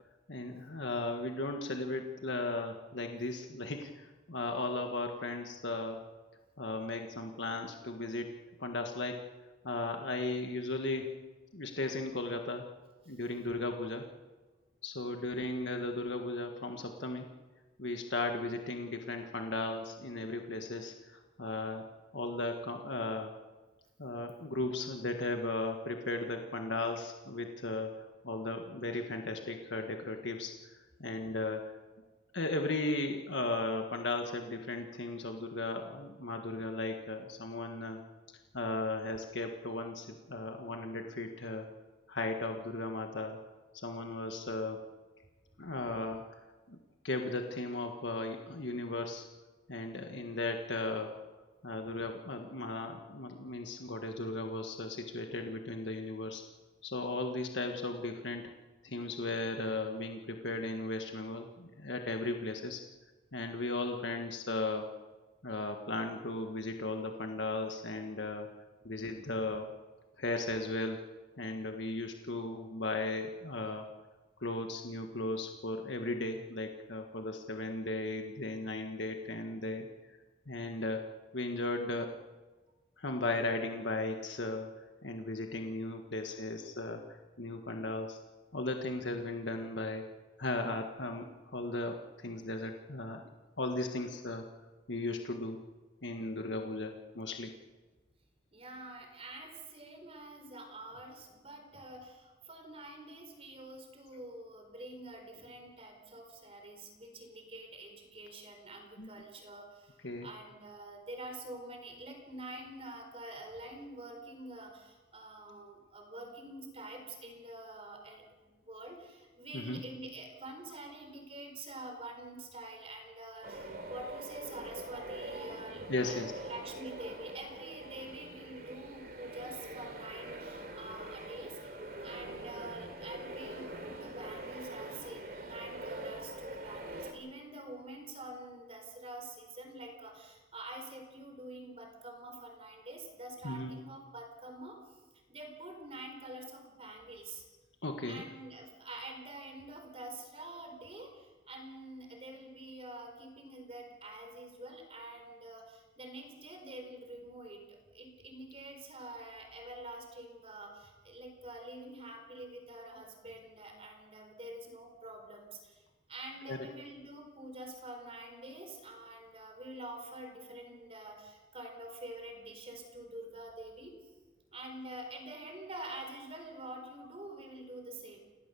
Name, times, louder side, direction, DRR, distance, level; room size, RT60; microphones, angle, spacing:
voice 1, 0.3-6.0 6.6-9.2 9.6-11.1 11.5-12.6 13.1-14.1 14.8-17.3 17.8-23.3 24.0-27.9 28.2-30.5 31.0-31.8 32.3-38.0 38.5-41.7 42.1-43.4 43.8-44.8 45.6-46.3 46.7-46.8 47.0-49.2 49.7-51.1 51.6-56.4 56.8-58.5 58.8-62.8 63.3-64.9 65.4-68.5 68.8-69.7 70.2-71.1 71.4-73.9 74.4-79.8 80.5-82.1 83.0-84.7 85.0-88.2 88.5-90.1 90.4-93.2 93.6-94.5 94.9-95.6 96.0-97.5 109.0-109.1 110.0-110.3 119.5-119.8 125.9-126.3 143.4-143.8 147.8-148.3 166.5-166.7, left 2 dB, 90° left, 4 dB, 1.6 m, -36 dB
voice 2, 98.5-131.7 132.0-145.0 145.3-147.4 148.0-165.8 166.1-174.0 174.5-178.2, right 1 dB, 35° right, 4 dB, 4.5 m, -47 dB
sound 1, 123.4-137.1, right 1 dB, 50° right, 3.4 m, -44 dB
28.0 x 18.0 x 7.0 m, 1.2 s
head